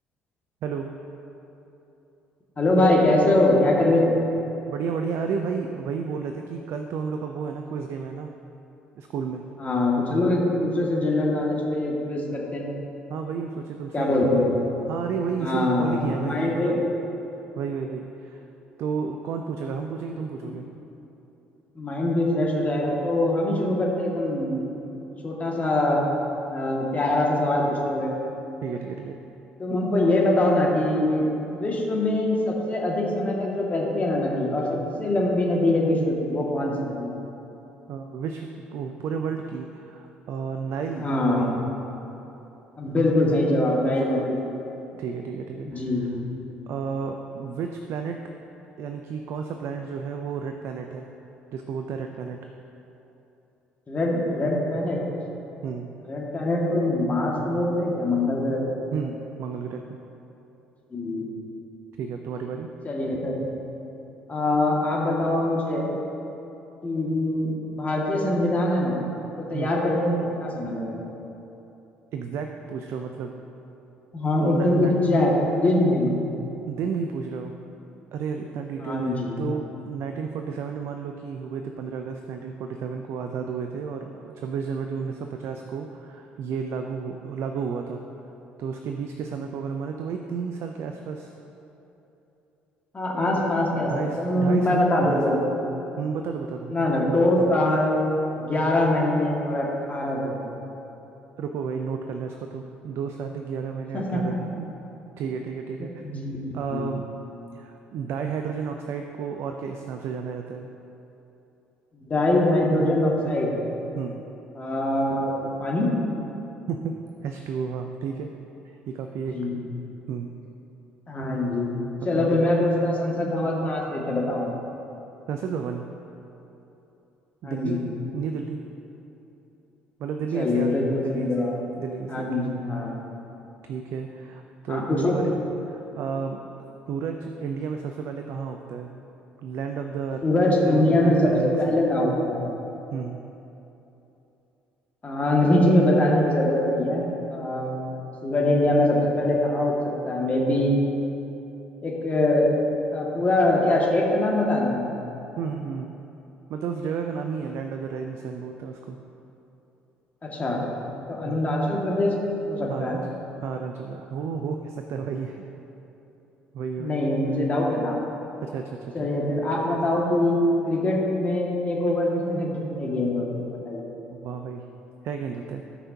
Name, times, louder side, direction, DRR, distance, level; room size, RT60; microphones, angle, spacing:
voice 1, 0.6-0.9 4.7-8.3 8.9-9.5 13.1-14.5 14.9-16.8 17.6-18.4 18.8-20.7 28.6-29.2 37.9-41.5 43.9-44.4 45.0-46.2 46.7-48.2 48.8-51.1 51.5-52.4 55.6-55.9 58.9-60.0 62.0-62.7 69.5-69.7 72.1-73.4 74.4-75.1 76.7-77.5 78.1-88.0 88.6-91.3 93.3-95.2 96.0-97.1 101.4-104.5 105.2-106.0 106.5-107.0 107.5-110.7 114.0-114.1 116.7-117.0 117.2-118.3 118.6-119.4 120.1-120.3 122.1-122.6 125.3-125.9 127.4-127.8 128.1-128.6 130.0-130.7 131.0-132.3 133.6-135.4 135.7-136.4 136.9-138.9 139.4-141.8 142.9-143.2 155.4-155.9 156.5-159.0 161.2-161.4 162.7-163.0 163.4-165.5 166.5-167.1 168.4-169.1 174.1-174.6 175.0-175.6, right 6 dB, 60° right, 4 dB, 0.5 m, -32 dB
voice 2, 2.6-4.2 9.6-12.7 13.9-14.5 15.4-16.8 20.4-20.5 21.8-26.0 26.5-28.1 29.6-37.1 41.0-41.5 42.8-44.4 45.6-46.2 53.9-55.0 56.0-58.8 60.9-61.3 62.8-63.4 64.3-65.9 66.8-69.0 69.4-71.0 74.1-76.2 78.8-79.4 92.9-95.4 96.7-98.0 98.4-100.4 103.9-104.4 105.8-107.0 112.0-113.6 114.6-115.9 119.3-119.5 121.1-121.7 122.1-124.4 127.4-127.8 130.3-131.5 132.1-132.9 134.7-135.2 140.2-142.4 145.0-147.0 147.3-149.7 150.1-150.8 151.8-152.5 152.9-154.9 160.2-160.6 161.1-162.1 162.5-163.0 166.8-168.0 168.9-173.9, left 1 dB, 30° left, -3 dB, 2.0 m, -23 dB
17.0 x 5.6 x 2.9 m, 3.0 s
hypercardioid pair, 55°, 5 cm